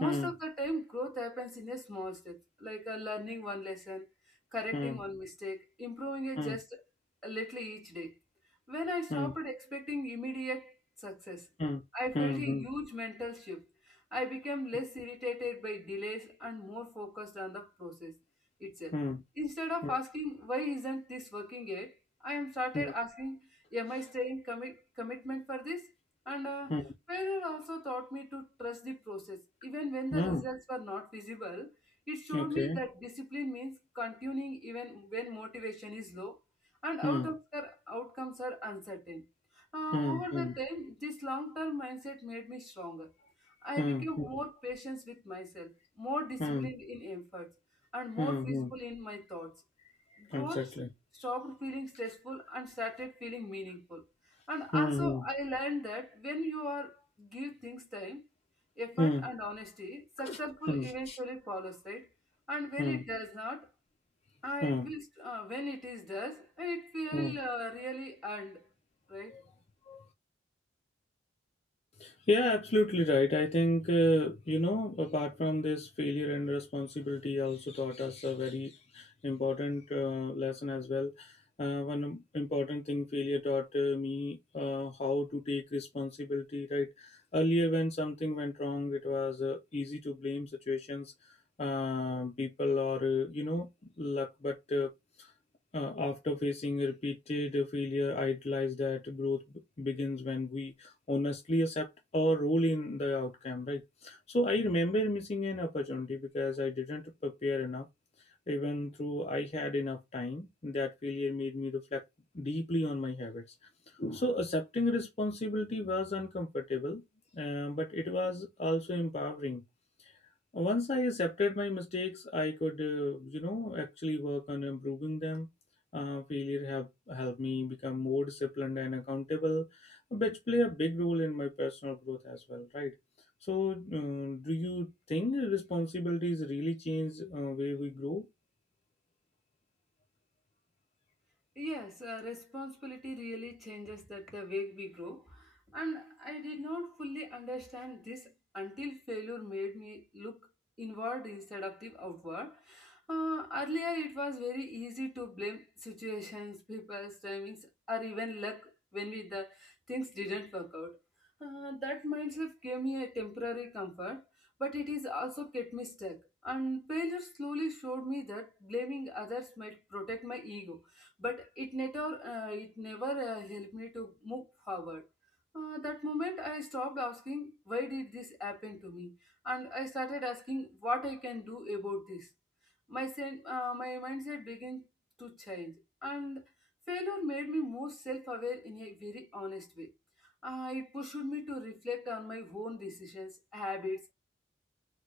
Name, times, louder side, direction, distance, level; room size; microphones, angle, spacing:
voice 1, 0.0-4.0 4.5-6.6 7.2-8.1 8.7-10.7 11.0-11.5 11.9-13.6 13.9-18.1 18.6-18.9 19.4-21.9 22.2-25.9 26.3-26.7 27.1-31.7 32.1-36.4 36.8-39.2 39.7-43.1 43.6-45.7 46.0-47.5 47.9-49.5 50.2-50.6 51.2-54.0 54.5-58.2 58.8-62.1 62.5-63.7 64.4-68.6 69.1-69.4 141.6-150.4 150.8-161.0 161.4-164.2 164.6-175.0 175.5-179.2 179.4-182.3 182.9-184.9 185.2-186.4 186.9-189.9 190.4-194.1, left 1 dB, ahead, 2.1 m, -38 dB
voice 2, 12.1-12.6 18.9-19.2 19.8-19.9 22.7-22.9 26.7-26.8 30.1-30.4 32.3-32.8 37.0-37.3 39.9-40.6 43.8-44.3 46.4-46.7 48.2-48.7 50.1-51.2 54.7-55.2 59.0-59.3 60.2-60.4 60.7-61.2 62.8-63.0 64.6-64.9 67.1-67.4 69.3-69.4 69.9-70.0 72.0-94.9 95.2-95.3 95.7-99.4 99.8-107.9 108.2-112.0 112.3-113.5 113.9-117.0 117.3-119.6 120.0-120.2 120.5-125.5 125.9-132.9 133.5-138.3, left 2 dB, 35° left, 0.5 m, -33 dB
4.3 x 2.2 x 4.6 m
head